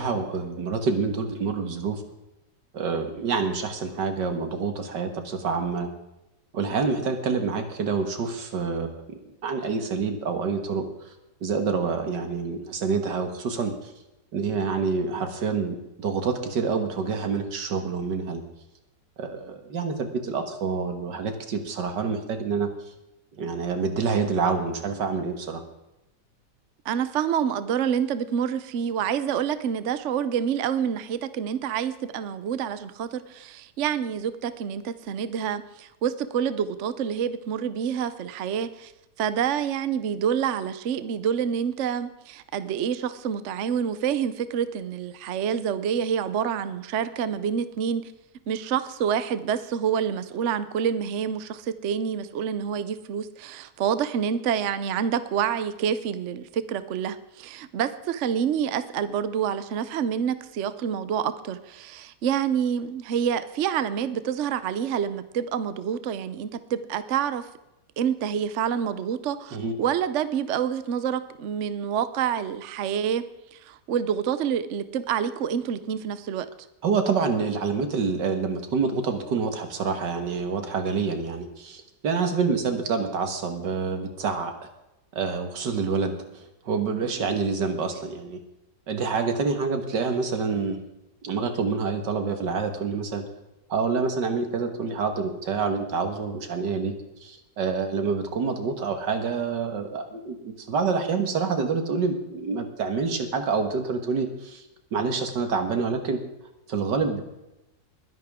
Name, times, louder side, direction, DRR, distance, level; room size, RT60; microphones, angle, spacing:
voice 1, 0.0-2.0 2.7-5.9 6.5-9.0 9.4-10.8 11.4-13.9 14.3-18.4 19.2-22.7 23.4-25.6 69.5-69.7 76.8-84.5 85.1-88.4 88.9-90.8 91.2-93.2 93.7-96.9 97.2-104.6 104.9-106.2 106.7-107.2, right 5 dB, 80° right, 6 dB, 2.2 m, -27 dB
voice 2, 26.8-38.9 39.2-48.1 48.5-67.5 68.0-73.2 73.5-76.5, right 8 dB, 55° right, 13 dB, 0.8 m, -27 dB
21.0 x 10.5 x 3.6 m, 0.92 s
omnidirectional pair, 1.9 m